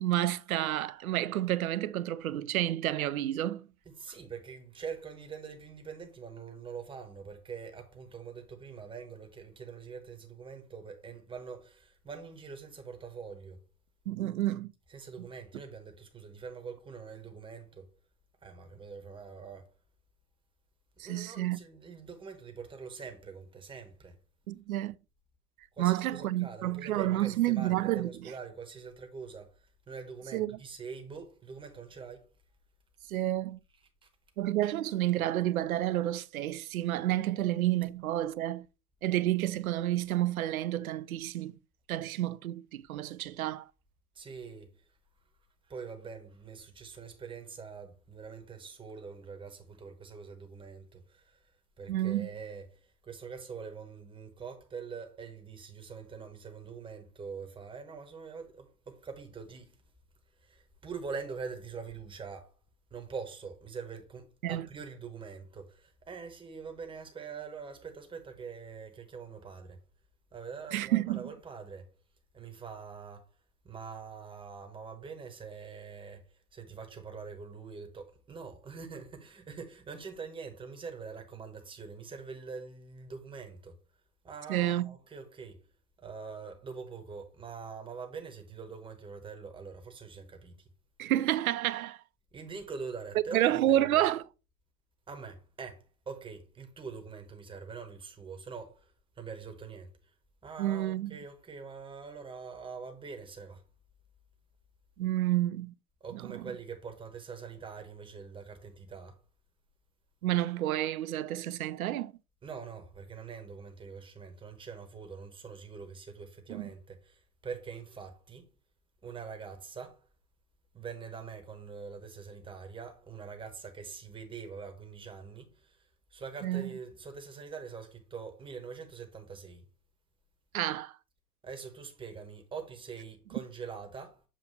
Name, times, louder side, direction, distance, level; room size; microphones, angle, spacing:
voice 1, 0.0-3.7 14.1-14.7 15.2-15.3 21.0-21.6 24.5-24.9 25.8-28.3 30.3-30.6 33.1-33.6 34.4-38.7 39.0-41.5 41.9-43.7 51.9-52.3 64.4-64.7 70.7-71.2 84.5-84.9 91.0-92.0 93.3-94.2 100.6-101.1 105.0-105.7 106.1-106.4 110.2-112.1 116.5-116.7 126.4-126.7 130.5-131.0, right 14 dB, 60° right, 0.6 m, -30 dB
voice 2, 3.8-13.6 14.9-17.9 18.4-19.7 21.0-24.2 25.8-32.3 44.1-44.7 45.7-51.4 51.8-59.8 60.4-62.5 62.9-69.8 70.3-71.9 72.3-73.3 73.6-76.2 76.5-83.8 84.2-85.6 86.0-90.7 92.3-94.0 95.1-98.9 99.2-99.9 100.4-103.6 106.0-109.2 112.4-118.5 119.0-120.0 120.7-129.7 131.4-134.2, right 5 dB, 10° right, 1.0 m, -44 dB
7.5 x 2.5 x 5.2 m
figure-of-eight pair, 110°, 48 cm